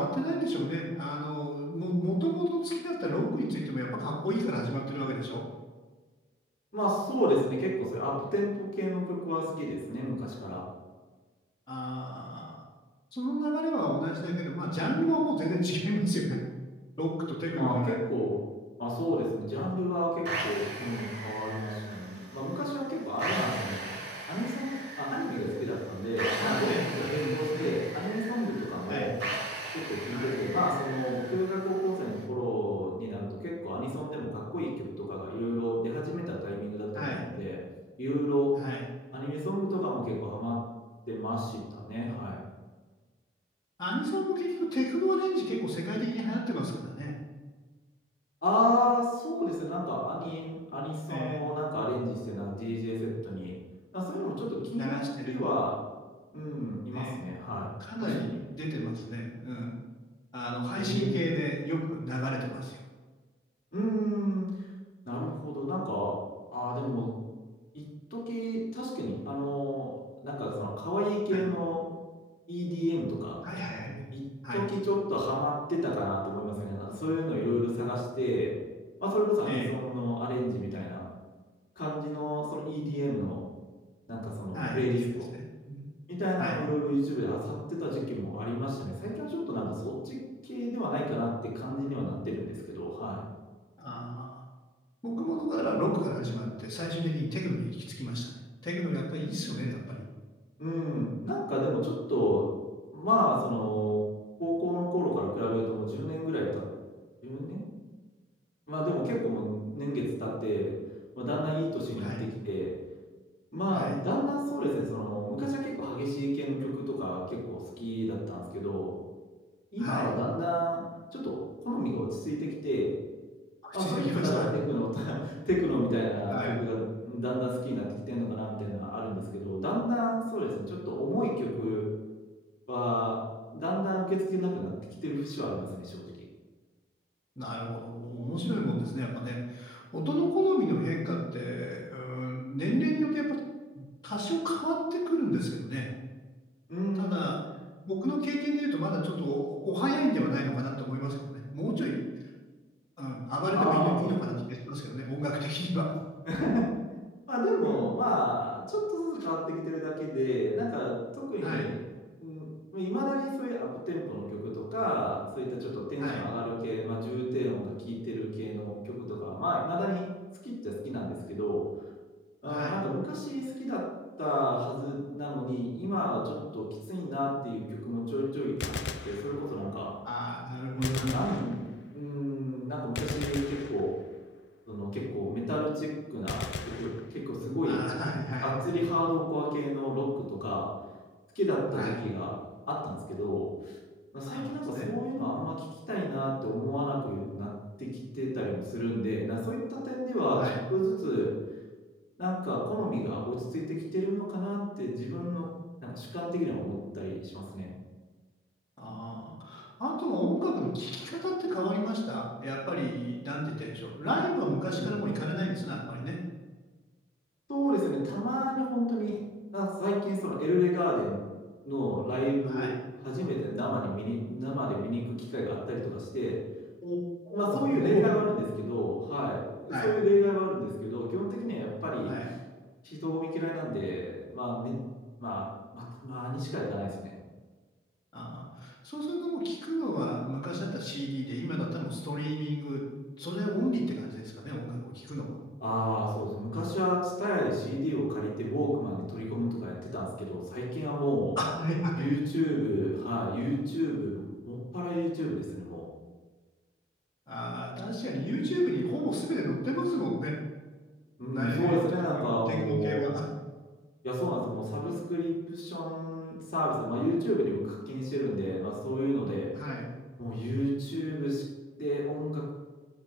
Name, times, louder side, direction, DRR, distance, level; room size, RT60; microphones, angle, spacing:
voice 1, 0.0-5.4 11.7-12.6 13.1-16.4 17.0-18.0 26.3-27.7 28.9-29.1 30.1-30.4 36.9-37.3 38.5-38.9 43.8-47.1 51.1-51.4 54.7-55.3 56.9-57.2 57.8-59.8 60.3-62.8 71.3-71.4 73.4-74.1 74.4-74.7 79.4-79.7 84.5-85.9 86.4-86.6 93.8-94.4 95.0-98.4 98.6-100.0 112.0-112.2 113.7-113.9 119.8-120.1 123.6-124.5 126.3-126.5 137.4-143.4 143.7-145.9 147.0-147.4 147.8-152.0 153.0-155.9 157.6-157.8 161.4-161.7 166.0-166.3 172.4-172.8 180.0-181.4 187.6-188.9 191.7-192.0 194.2-194.9 200.4-200.6 208.8-216.2 222.4-222.7 226.8-227.0 227.2-227.6 227.9-228.0 229.7-229.9 232.0-232.3 238.1-242.8 243.2-245.4 251.4-251.9 252.2-252.4 257.3-260.3 261.3-263.2 269.5-269.9, equal, 25° left, -8 dB, 3.4 m, -32 dB
voice 2, 6.7-10.6 17.5-18.4 18.8-23.8 24.3-24.7 25.0-26.7 27.0-29.1 29.7-37.6 38.0-38.6 39.1-40.6 41.1-42.4 48.4-53.5 53.9-55.7 56.3-57.7 58.0-58.4 60.7-61.2 63.7-64.6 65.0-66.2 66.5-67.1 67.7-69.9 70.2-71.8 72.5-73.4 74.1-74.2 74.5-78.5 79.0-81.1 81.7-83.4 84.1-85.2 86.1-90.2 90.5-93.2 100.6-102.5 102.9-104.0 104.4-106.6 107.2-107.6 108.7-110.7 111.1-112.8 113.5-118.9 119.7-120.8 121.1-122.9 123.7-131.9 132.7-133.2 133.5-134.7 135.0-136.1 146.7-147.3 153.5-154.0 156.2-156.7 157.3-161.8 162.2-170.1 170.4-171.6 172.4-173.8 174.2-178.7 179.0-179.9 180.7-181.6 181.9-183.9 184.7-187.8 188.4-190.7 191.3-192.3 192.6-193.8 194.1-197.5 197.8-201.3 202.2-205.5 205.8-207.7 214.6-214.9 217.5-219.2 219.5-221.2 221.6-222.7 223.0-226.4 227.3-232.1 232.8-234.7 235.2-235.5 235.7-237.2 245.6-251.4 252.0-255.8 261.2-263.2 264.0-269.5 270.2-271.4 271.8-272.5, equal, 50° left, -5 dB, 3.4 m, -31 dB
sound 1, 20.3-32.2, right 2 dB, 85° right, 3.1 m, -39 dB
Gunshot gunfire, 178.5-179.8 180.8-182.0 183.0-184.4 186.3-187.6, left 4 dB, 85° left, 0.6 m, -38 dB
12.5 x 7.5 x 4.0 m, 1.3 s
head